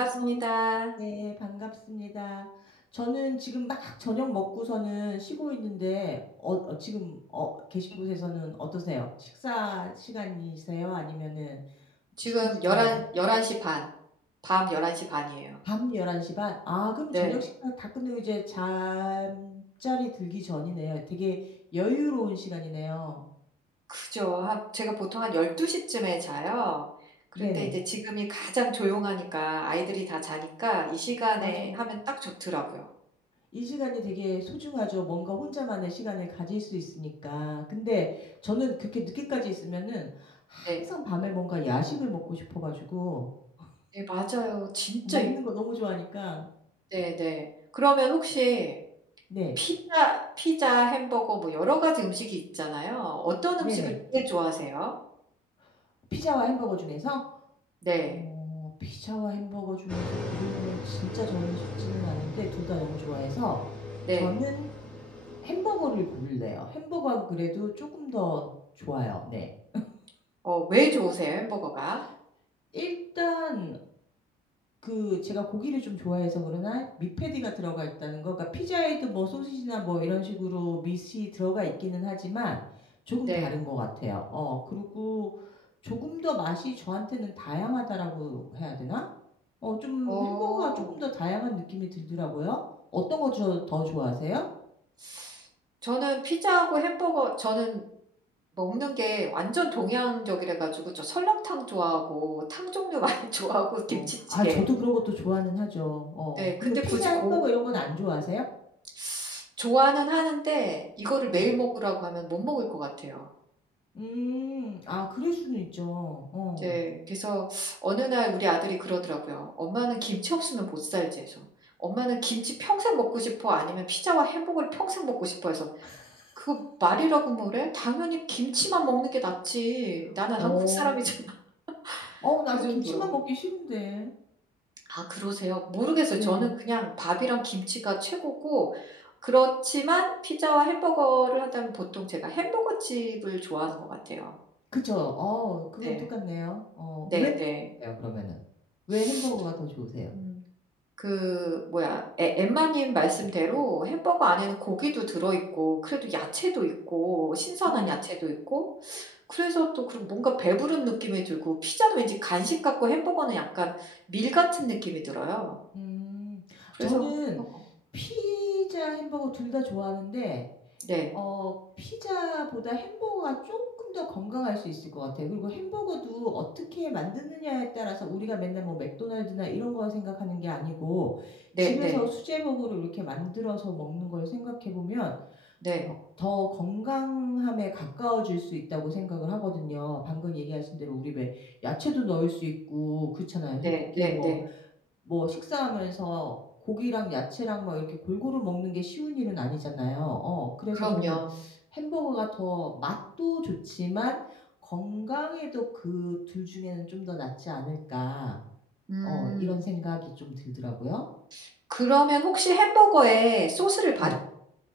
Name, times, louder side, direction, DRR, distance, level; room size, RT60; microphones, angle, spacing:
voice 1, 0.0-0.9 12.2-13.9 14.4-15.6 17.1-17.4 23.9-26.9 27.4-32.9 40.6-40.8 43.9-45.3 46.9-47.5 47.7-48.8 49.6-53.8 54.1-54.9 57.8-58.2 64.0-64.3 70.4-72.0 83.3-83.5 90.1-90.9 95.0-95.4 95.8-97.8 98.6-104.6 106.4-107.4 108.9-113.3 116.6-121.4 121.8-126.0 126.4-131.0 131.8-132.2 132.6-133.1 134.9-144.4 145.8-146.0 147.0-147.6 149.0-149.3 150.1-150.4 151.0-165.6 166.7-167.0 167.3-167.4 170.8-171.1 181.5-182.0 185.6-185.8 193.6-194.4 200.7-201.4 208.9-209.5 211.3-214.1, right 2 dB, 25° right, 1 dB, 1.6 m, -27 dB
voice 2, 1.0-11.6 12.2-13.0 15.6-21.4 21.7-23.2 27.4-27.7 31.4-31.8 33.5-43.3 43.6-43.7 45.0-46.5 49.3-49.6 53.6-53.9 56.1-57.2 58.1-63.6 64.1-64.7 65.4-68.5 68.8-69.5 72.7-73.8 74.8-82.6 83.1-85.5 85.8-89.1 89.6-92.6 92.9-94.4 103.9-108.4 111.3-111.5 113.9-116.8 125.8-126.2 130.4-131.0 132.2-134.1 136.1-136.5 144.7-147.3 147.8-148.4 148.9-150.1 157.7-157.9 165.7-167.4 167.9-170.4 171.1-176.4 176.7-185.1 185.4-185.5 186.2-194.3 195.1-196.4 196.6-208.4 209.0-211.1 214.0-214.1, left 3 dB, 30° left, -1 dB, 2.1 m, -32 dB
sound 1, 59.9-66.3, left 2 dB, 10° left, 2.4 m, -37 dB
9.2 x 7.4 x 2.8 m, 0.69 s
cardioid pair, 110°, 17 cm